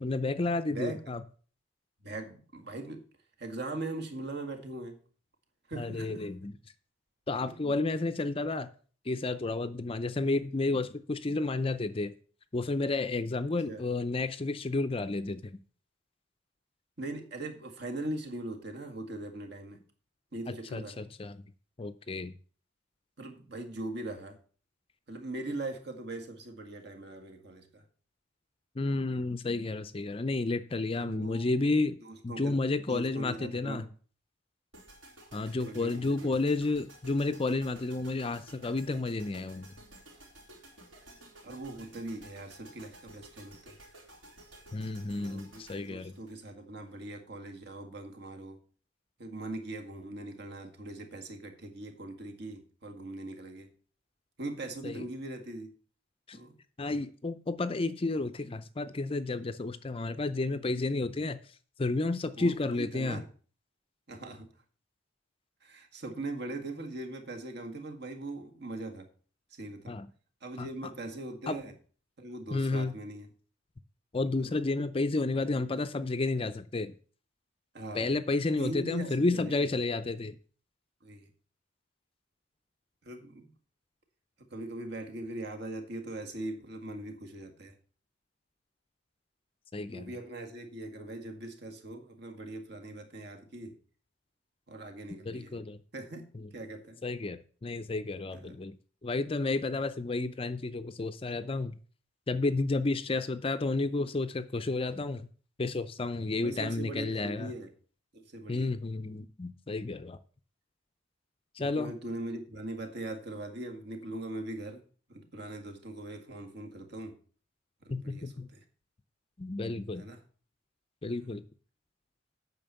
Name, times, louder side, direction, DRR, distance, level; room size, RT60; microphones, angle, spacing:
voice 1, 0.0-1.2 5.7-6.6 7.3-8.7 9.1-12.1 12.5-15.6 20.5-21.4 21.8-22.3 28.8-32.0 32.2-33.9 35.3-39.7 44.7-46.1 54.8-55.1 56.3-56.4 56.8-61.4 61.8-63.2 69.9-70.1 70.6-70.7 71.5-71.6 72.5-73.0 74.1-76.9 77.9-80.4 89.7-90.1 95.2-95.8 96.3-96.5 97.0-98.8 99.0-101.8 102.3-105.3 105.6-107.5 108.5-110.2 111.6-111.9 117.9-118.5 119.4-120.0 121.0-121.4, left 3 dB, 30° left, 12 dB, 0.5 m, -31 dB
voice 2, 2.0-3.0 3.4-5.0 5.7-6.3 7.4-7.7 13.6-13.8 17.0-19.8 20.3-21.0 23.2-24.4 25.1-27.8 30.9-31.5 32.0-32.6 32.9-33.8 35.5-36.3 41.4-43.8 45.2-45.6 45.9-48.6 49.2-53.7 54.4-55.7 56.3-56.5 62.4-63.2 64.1-64.5 65.6-69.1 69.6-70.0 70.4-71.7 72.2-73.3 74.4-74.5 77.7-78.1 78.6-79.7 81.0-81.3 83.0-83.5 84.5-87.7 89.9-93.7 94.7-95.5 95.9-96.3 96.5-97.0 98.3-98.6 106.4-107.7 108.1-108.7 111.6-114.8 115.1-117.1 117.9-118.6 120.0-120.2 121.1-121.2, right 2 dB, 55° right, 4 dB, 1.9 m, -41 dB
sound 1, 34.7-46.9, right 1 dB, 75° right, 4.3 m, -54 dB
9.0 x 5.9 x 7.0 m, 0.41 s
head